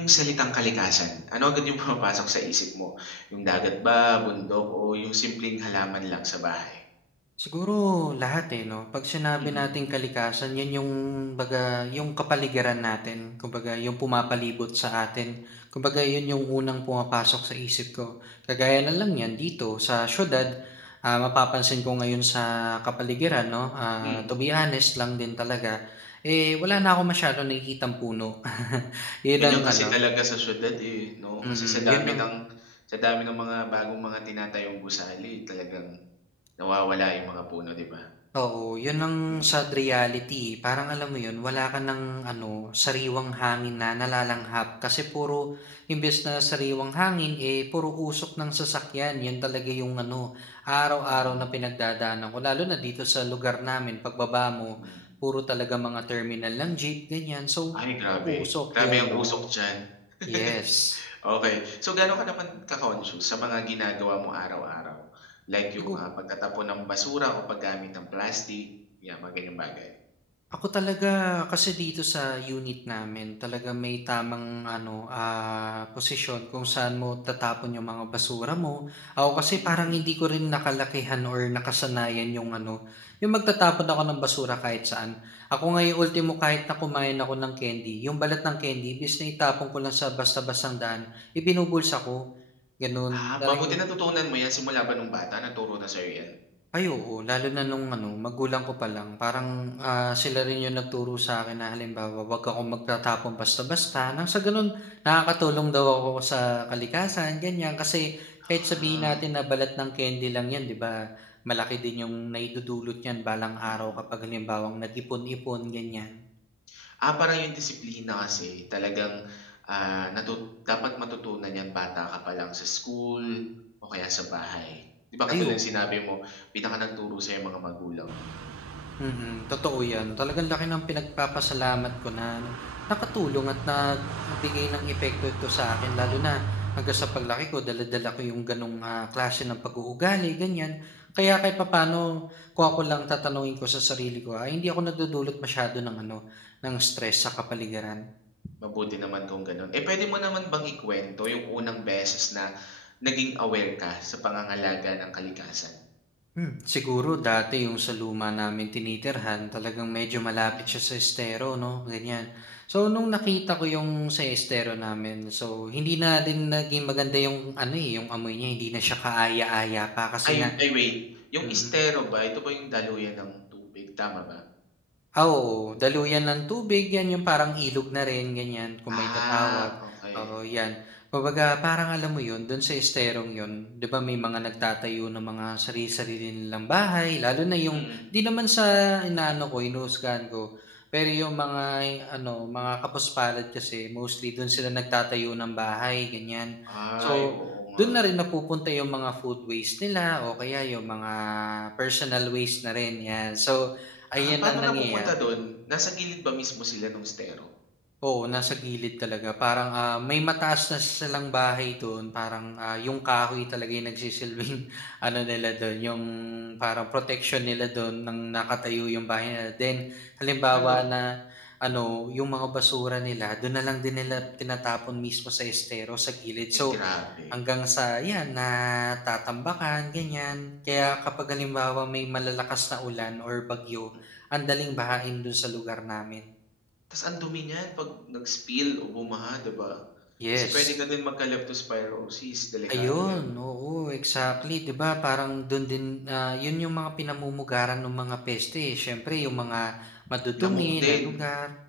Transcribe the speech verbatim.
salitang kalikasan, ano agad yung pumapasok sa isip mo? Yung dagat ba, bundok, o yung simpleng halaman lang sa bahay? Siguro lahat, eh, 'no? 'Pag sinabi Mhm. nating kalikasan, 'yan yung baga yung kapaligiran natin, kumbaga yung pumapalibot sa atin. Kumbaga 'yun yung unang pumapasok sa isip ko. Kagaya na lang niyan dito sa siyudad, ah, mapapansin ko ngayon sa kapaligiran 'no, ah, to Mm. be honest lang din talaga, eh, wala na akong masyadong nakikitang puno. 'Yun ang Ganyan kasi ano talaga sa siyudad, eh, 'no? Kasi sa mm, 'yun dami ang ng sa dami ng mga bagong mga tinatayong gusali, talagang nawawala yung mga puno, 'di ba? Oo, yun ang Mm. sad reality, eh. Parang alam mo yun, wala ka ng ano, sariwang hangin na nalalanghap kasi puro imbes na sariwang hangin, eh, puro usok ng sasakyan. Yan talaga yung ano, araw-araw na Mm. pinagdadaanan ko. Lalo na dito sa lugar namin, pagbaba mo, Mm. puro talaga mga terminal ng jeep, ganyan. So, Ay, grabe. usok, Grabe yan, ang usok oo. diyan. Yes. Okey. So, gaano ka naman ka-conscious sa mga ginagawa mo araw-araw? Like yung, Siguro ah, pagtatapon ng basura o paggamit ng plastic, 'yan mga ganyang bagay? Ako talaga kasi dito sa unit namin talaga may tamang ano, ah, posisyon kung saan mo tatapon yung mga basura mo. Ako kasi parang Mm. hindi ko rin nakalakihan or nakasanayan yung ano, yung magtatapon ako ng basura kahit saan. Ako nga yung ultimo kahit na kumain ako ng candy, yung balat ng candy imbes na itapon ko lang sa basta-bastang daan, ibinubulsa ko, gano'n. Ah, mabuti Talagang natutunan mo 'yan simula ba nung bata, naturo na sa'yo 'yan? Ay oo, lalo na nung ano, magulang ko pa lang parang, ah, sila rin yung nagturo sa'kin na halimbawa, 'wag akong magtatapon basta-basta nang sa gano'n nakakatulong daw ako sa kalikasan, ganyan. Kasi kahit sabihin Ah, natin na balat ng candy lang 'yan, 'di ba, malaki din yung naidudulot niyan balang araw mm. kapag halimbawang nag-ipon-ipon, ganyan. Ah, parang yung disiplina kasi talagang, ah, natu dapat matutunan 'yan bata ka pa lang sa school o kaya sa bahay. 'Di ba Ay katulad ng sinabi mo, pinaka nagturo sa'yo mga magulang mo? Mm, totoo 'yan. Talagang laki ng pinagpapasalamat ko na nakatulong at nagbigay ng epekto ito sa akin lalo na hanggang sa paglaki ko dala-dala ko yung gano'ng, ah, klase ng pag-uugali, ganyan. Kaya kahit papaano kung ako lang tatanungin ko sa sarili ko, ay hindi ako nagdudulot masyado ng ano, ng stress sa kapaligiran. Mabuti naman kung gano'n. Eh, puwede mo naman bang ikuwento yung unang beses na naging aware ka sa pangangalaga ng kalikasan? Hmm, siguro dati yung sa luma namin tinitirhan talagang medyo malapit siya sa estero 'no, ganyan. So nung nakita ko yung sa estero namin, so hindi na din naging maganda yung ano, eh, yung amoy niya hindi na siya kaaya-aya pa kasi Ay nga ay wait, yung mm. estero ba, ito ba yung daluyan ng tubig, tama ba? Ah, oo, daluyan ng tubig, 'yan yung parang ilog na rin ganyan kung Ah, maitatawag, oo okey. 'yan. Kumbaga parang alam mo 'yun, dun sa esterong 'yun, 'di ba may mga nagtatayo ng mga sarili-sarili nilang bahay, lalo na yung Mm, 'di naman sa inaano ko, hinuhusgahan ko, pero yung mga ano, mga kapos-palad kasi mostly dun sila nagtatayo ng bahay, ganyan. ay So, oo nga. dun na rin napupunta yung mga food waste nila o kaya yung mga personal waste na rin, 'yan. So, Ah, ayan ang paano napupunta nangyayari. dun? Nasa gilid ba mismo sila nung estero? Oo, nasa gilid talaga. Parang, ah, may mataas na silang bahay do'n. Parang, ah, yung kahoy talaga yung nagsisilbing ano nila do'n, yung parang protection nila do'n ng nakatayo yung bahay nila. Then halimbawa Ano na ano, yung mga basura nila do'n na lang din nila tinatapon mismo sa estero, sa gilid. ay So, grabe. hanggang sa 'yan natatambakan, ganyan. Kaya kapag halimbawa may malalakas na ulan or bagyo, ang daling bahain do'n sa lugar namin. Tas ang dumi niyan 'pag nag-spill o bumaha, 'di ba? Kasi puwede Yes. ka din magka-leptospirosis, delikado 'yan. Ayun, oo, exactly, 'di ba parang dun din, ah, yun yung mga pinamumugaran ng mga peste, eh, siyempre yung mga Lamok madudumi na din. lugar.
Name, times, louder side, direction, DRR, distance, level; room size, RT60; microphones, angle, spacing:
voice 1, 0.0-6.8 9.4-9.7 24.0-24.2 29.4-36.0 36.6-38.1 39.3-39.5 51.3-51.4 54.8-55.0 57.7-58.5 58.7-59.8 60.9-68.7 69.0-69.9 79.6-79.9 93.1-96.3 98.0-98.1 103.9-104.1 108.4-109.2 113.6-114.0 116.7-120.4 120.7-123.4 123.8-124.8 125.1-128.3 136.0-136.3 148.6-155.8 170.2-170.9 171.3-174.4 178.9-180.3 187.7-188.0 196.7-198.0 204.2-207.5 220.5-220.8 224.0-224.2 226.7-227.4 236.9-239.8 240.3-243.2 244.2-244.3 250.4-251.2, left 3 dB, 80° left, 4 dB, 2.0 m, -29 dB
voice 2, 7.4-29.9 31.4-32.2 38.3-57.7 58.2-59.4 60.3-61.0 65.9-66.0 70.5-92.3 92.8-93.8 96.7-116.2 125.3-125.8 129.0-148.1 156.4-170.5 171.4-171.7 175.1-179.7 180.1-197.3 197.8-205.1 208.0-227.0 227.3-236.2 240.2-240.7 242.7-251.6, left 1 dB, 10° left, 6 dB, 0.7 m, -28 dB
sound 1, 128.1-137.3, right 5 dB, 70° right, 0.5 m, -34 dB
11.5 x 8.0 x 4.1 m, 0.75 s
head